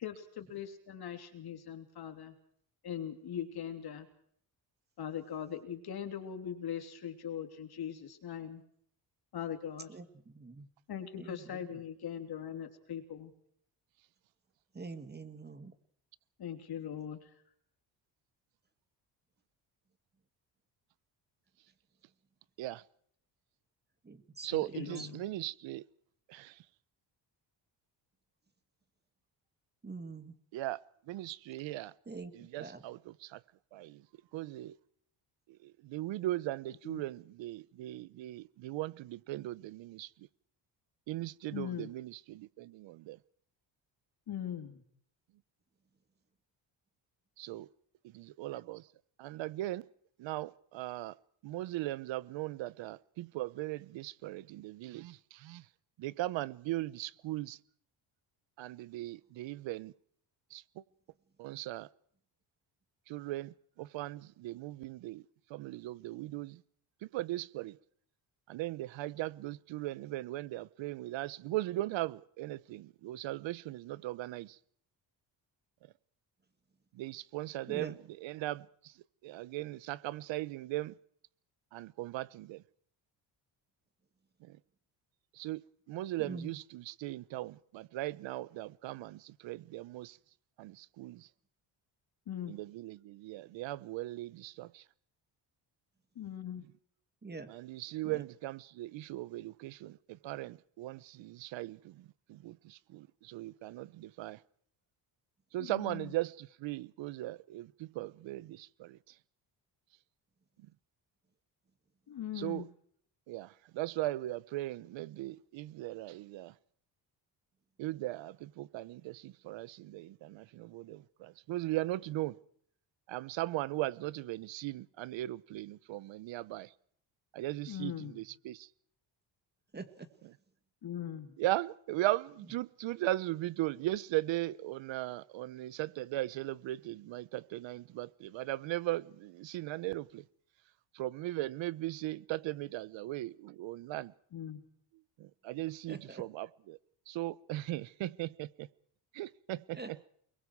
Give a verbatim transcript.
gives to bless the nation, his own father, in Uganda. Father God, that Uganda will be blessed through George in Jesus' name. Father God, thank you for saving Uganda and its people. Amen, Lord. Thank you, Lord. Yeah. So it is ministry. Mm. Yeah, ministry here Thank is just God. out of sacrifice, because the, the widows and the children, they, they, they, they want to depend on the ministry instead mm. of the ministry depending on them. Mm. So it is all about that. And again, now uh, Muslims have known that uh, people are very desperate in the village. They come and build schools, and they, they even sponsor children, orphans. They move in the families of the widows. People are desperate. And then they hijack those children even when they are praying with us, because we don't have anything. Your salvation is not organized. Uh, they sponsor them. Yeah. They end up, again, circumcising them and converting them. Uh, so Muslims mm. used to stay in town, but right now they have come and spread their mosques and schools mm. in the villages here. They have well-laid structure. Mm. Yeah. And you see, when it comes to the issue of education, a parent wants his child to, to go to school, so you cannot defy. So someone mm. is just free, because uh, people are very desperate. Mm. So, yeah, that's why we are praying. Maybe if there is a, if there are people can intercede for us in the International Body of Christ, because we are not known. I'm someone who has not even seen an aeroplane from uh, nearby. I just see mm. it in the space. mm. Yeah, we have truth, truth has to be told. Yesterday on uh, on a Saturday, I celebrated my thirty-ninth birthday, but I've never seen an aeroplane from even maybe say thirty meters away on land. Mm. I just see it from up there. So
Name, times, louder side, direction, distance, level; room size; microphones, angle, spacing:
voice 1, 0.0-2.3 2.8-4.1 5.0-8.6 9.3-10.0 10.9-13.3 16.4-17.3 24.5-25.2 36.8-37.0 41.5-41.9 44.3-44.8 92.3-92.6 96.1-96.6 105.6-106.1 112.1-112.7 127.7-128.2 130.8-131.4 144.3-144.6, left 9 dB, 55° left, 3.1 m, -41 dB
voice 2, 9.9-10.7 11.2-11.7 14.7-15.7 24.0-25.1 29.8-30.3 32.1-32.3 32.6-32.8 77.7-77.9 86.2-86.6 97.2-97.5 98.0-98.2 129.7-130.1 145.9-146.2 149.7-149.9, right 4 dB, 20° right, 2.4 m, -45 dB
voice 3, 24.4-25.9 26.3-26.6 30.5-30.8 31.1-31.9 32.3-33.4 33.7-34.0 34.3-34.8 35.6-40.3 41.1-43.2 47.4-47.7 48.1-48.8 49.2-49.9 50.2-51.1 51.4-55.6 56.0-57.6 58.6-59.9 60.5-60.8 61.4-61.9 63.1-65.2 65.5-66.6 67.0-67.8 68.5-74.6 76.9-78.9 79.2-81.0 81.7-82.6 84.4-84.6 85.3-90.2 90.6-91.3 92.5-94.8 97.5-104.4 105.5-109.0 112.3-112.7 113.3-116.5 117.8-122.4 123.1-126.7 127.3-128.7 130.2-130.3 131.4-140.2 140.9-144.1 145.2-146.8 147.1-148.7 149.1-150.0, right 16 dB, 90° right, 1.1 m, -38 dB
29.5 x 22.0 x 4.8 m
cardioid pair, 120°, 44 cm